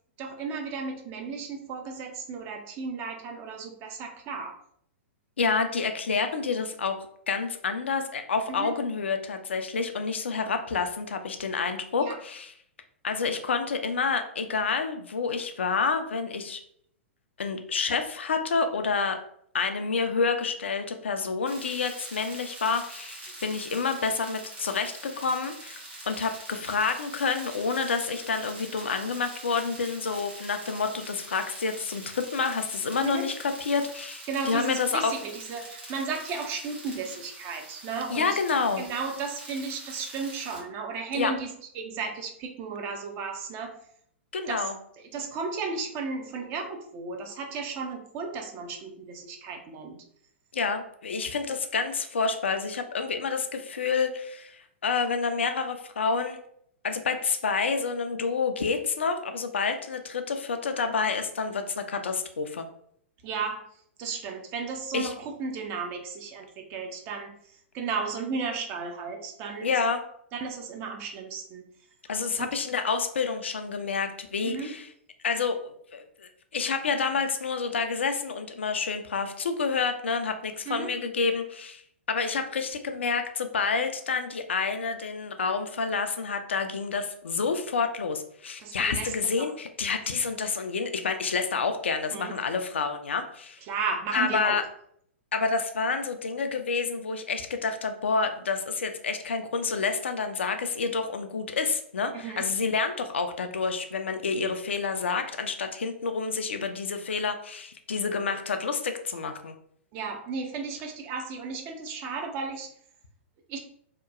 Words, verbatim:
doch immer wieder mit männlichen Vorgesetzten oder Teamleitern oder so besser klar. Ja, die erklären dir das auch ganz anders, äh, auf Mhm. Augenhöhe tatsächlich und nicht so herablassend, habe ich den Eindruck. Ja. Also ich konnte immer, egal wo ich war, wenn ich einen Chef hatte oder eine mir höher gestellte Person, die jetzt männlich war, bin ich immer besser mit zurechtgekommen und habe gefragen können, ohne dass ich dann irgendwie dumm angemacht worden bin, so nach dem Motto, das fragst du jetzt zum dritten Mal, hast du es immer noch Mhm. nicht kapiert? Genau, Die haben mir dieses das auch, Bissige, diese, man sagt ja auch Stutenbissigkeit, ne? Und ja genau, genau das finde ich, das stimmt schon, ne? Oder Hennen, die ja, sich gegenseitig picken oder sowas, ne? Das, genau. das kommt ja nicht von, von irgendwo. Das hat ja schon einen Grund, dass man Stutenbissigkeit nennt. Ja, ich finde das ganz furchtbar. Also ich habe irgendwie immer das Gefühl, äh, wenn da mehrere Frauen, also bei zwei, so einem Duo geht's noch, aber sobald eine dritte, vierte dabei ist, dann wird's eine Katastrophe. Ja, das stimmt. Wenn das so eine Ich, Gruppendynamik sich entwickelt, dann genau, so ein Hühnerstall halt, dann ist, ja, dann ist es immer am schlimmsten. also das habe ich in der Ausbildung schon gemerkt, wie, Mhm. also ich habe ja damals nur so da gesessen und immer schön brav zugehört, ne, und habe nichts von mir Mhm. gegeben. Aber ich habe richtig gemerkt, sobald dann die eine den Raum verlassen hat, da ging das sofort los. Das Ja, hast du gesehen? Gelästere. Die hat dies und das und jenes. Ich meine, ich lästere auch gern, das machen Mhm. alle Frauen, ja. Klar, machen wir auch. Aber, aber das waren so Dinge gewesen, wo ich echt gedacht habe, boah, das ist jetzt echt kein Grund zu lästern, dann sag es ihr doch und gut ist, ne? Also Mhm. sie lernt doch auch dadurch, wenn man ihr ihre Fehler sagt, anstatt hintenrum sich über diese Fehler, die sie gemacht hat, lustig zu machen. Ja, nee, finde ich richtig assi. Und ich finde es schade, weil ich, ich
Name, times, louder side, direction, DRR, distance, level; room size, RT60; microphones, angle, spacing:
voice 1, 0.2-4.5 8.5-8.7 12.0-12.2 33.0-33.3 34.3-38.4 38.8-43.8 44.5-44.7 45.1-50.0 63.2-63.6 64.0-67.3 67.7-69.7 70.3-71.6 74.4-74.7 80.7-80.9 88.6-89.5 92.1-92.4 93.7-94.6 102.1-102.4 109.9-112.7 113.5-113.6, right 5 dB, 30° right, 4 dB, 0.4 m, -34 dB
voice 2, 5.4-7.0 7.3-12.5 13.0-16.6 17.4-19.2 19.5-35.2 38.1-38.8 41.1-41.3 44.3-44.7 50.5-56.4 56.8-62.6 64.9-65.1 69.6-70.0 72.1-74.9 75.2-75.6 75.9-81.8 82.1-93.6 94.1-94.6 95.3-109.5, left 5 dB, 65° left, 7 dB, 0.3 m, -28 dB
sound 1, 21.4-40.6, right 1 dB, 60° right, 1.2 m, -44 dB
2.8 x 2.1 x 2.4 m, 0.67 s
figure-of-eight pair, 105°, 7 cm